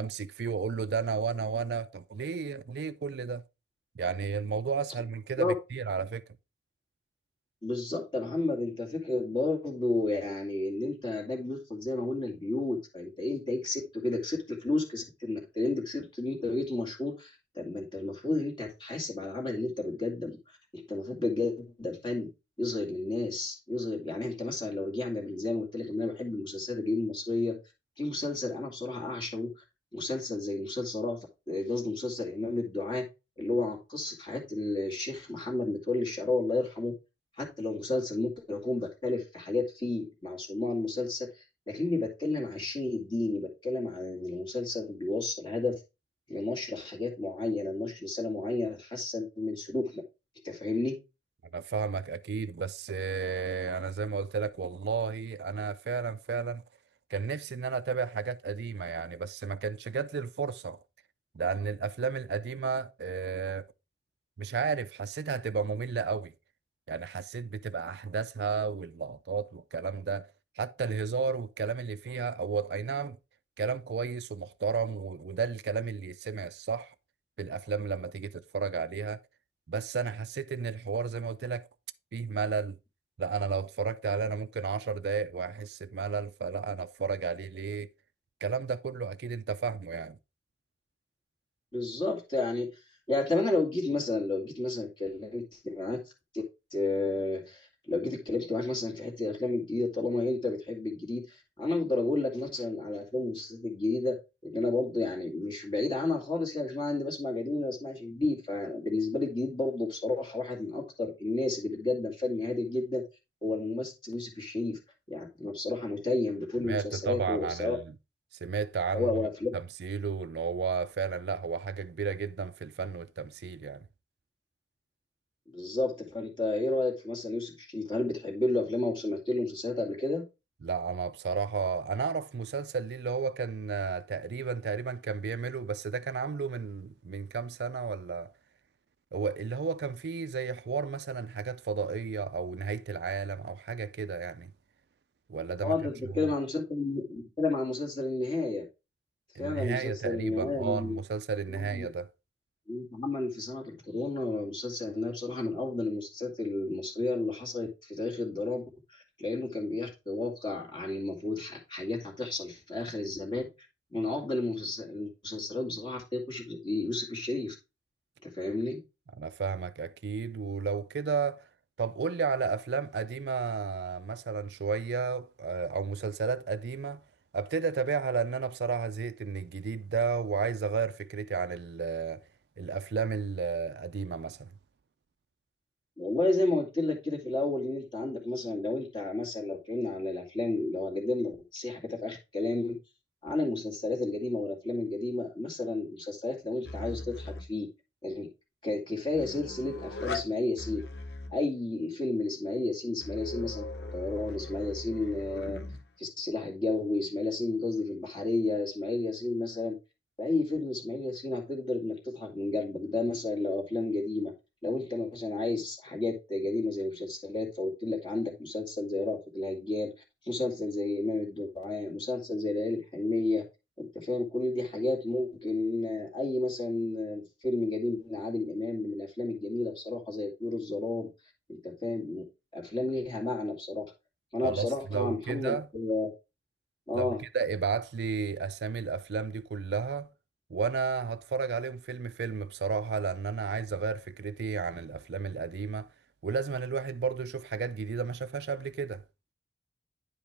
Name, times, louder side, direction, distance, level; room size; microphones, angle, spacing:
voice 1, 0.0-3.4 4.0-6.2 51.5-56.6 57.1-60.8 61.4-63.7 64.4-66.3 66.9-70.3 70.6-73.2 73.6-76.9 77.4-79.2 79.7-81.7 82.1-82.8 83.2-87.9 88.4-90.2 116.6-117.8 118.4-119.1 119.5-123.8 130.6-138.3 139.1-144.5 145.3-145.8 149.4-152.1 169.2-171.4 171.8-177.0 177.3-182.2 182.6-184.5 234.4-235.7 236.9-237.0 237.3-240.1 240.5-245.9 246.2-249.0, right 5 dB, 65° right, 0.4 m, -32 dB
voice 2, 7.6-20.4 20.7-22.3 22.6-27.6 28.0-29.6 29.9-33.1 33.4-36.9 37.4-41.3 41.7-45.7 46.3-50.0 50.4-51.0 91.7-92.8 93.1-96.0 96.3-96.4 96.7-104.2 104.4-113.0 113.4-114.8 115.1-117.8 118.9-119.5 125.5-130.3 145.6-148.7 149.4-151.0 151.5-151.9 152.7-158.6 158.9-163.4 163.9-167.5 168.2-168.8 186.0-192.8 193.2-197.7 198.0-198.3 198.6-200.8 201.3-203.7 203.9-205.6 206.0-209.8 210.2-214.3 214.6-219.9 220.2-223.4 223.8-231.1 231.5-232.2 232.5-233.8 234.3-236.1 236.9-237.2, left 2 dB, 25° left, 2.3 m, -32 dB
sound 1, 196.6-197.5 199.1-200.3 200.6-201.4 203.0-205.8, left 2 dB, 65° left, 0.8 m, -39 dB
10.0 x 5.0 x 3.4 m
head